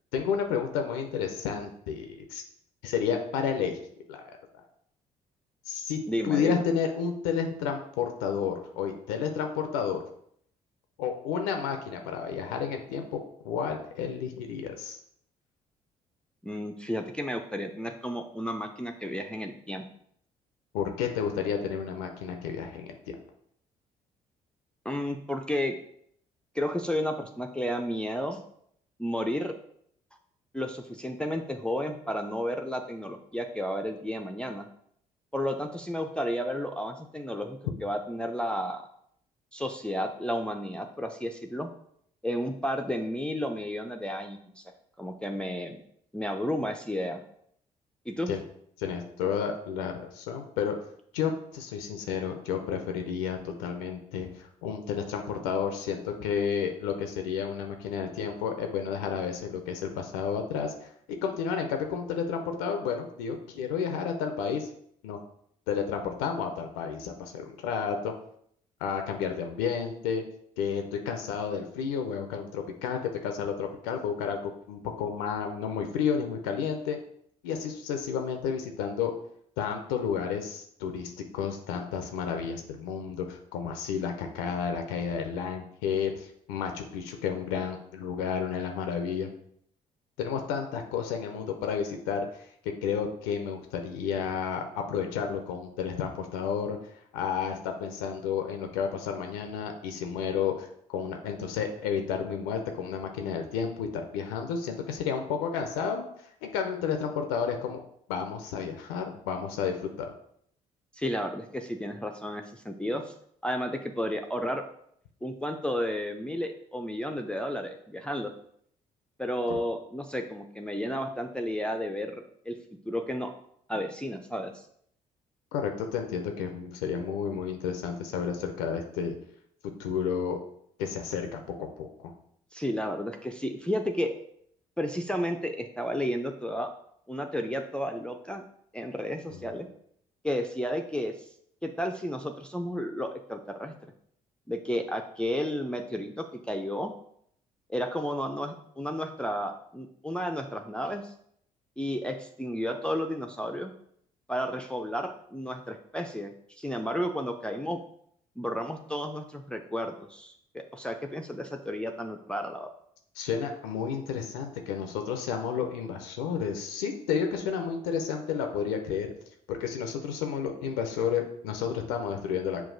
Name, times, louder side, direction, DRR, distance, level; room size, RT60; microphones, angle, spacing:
voice 1, 0.1-2.4 2.8-3.8 4.1-4.2 4.5-4.6 5.7-6.0 6.2-10.0 11.0-13.2 13.4-15.0 20.7-23.2 48.3-48.4 48.8-50.8 51.1-60.9 61.2-64.7 65.0-65.2 65.7-68.1 68.8-70.2 70.6-77.0 77.4-79.1 79.6-89.3 90.2-92.3 92.8-96.8 97.1-106.1 106.4-107.8 108.1-110.1 119.5-119.6 125.5-129.2 129.8-130.4 130.8-132.1 139.3-139.5 163.2-169.1 169.5-172.6, left 7 dB, 85° left, 5 dB, 0.4 m, -31 dB
voice 2, 6.1-6.6 16.4-19.8 24.9-25.8 26.5-28.4 29.0-29.5 30.5-34.7 35.3-38.9 39.5-41.7 42.2-44.6 45.0-45.8 46.1-47.2 48.1-48.4 110.9-113.0 113.4-114.6 115.2-118.3 119.2-123.3 123.7-124.6 132.5-134.1 134.8-136.7 137.1-138.4 138.7-139.7 140.2-141.3 141.6-143.7 144.5-146.9 147.7-151.1 151.8-153.7 154.3-157.8 158.4-162.7, equal, 5° left, 4 dB, 0.4 m, -32 dB
5.8 x 2.3 x 2.6 m, 0.68 s
hypercardioid pair, 55°, 17 cm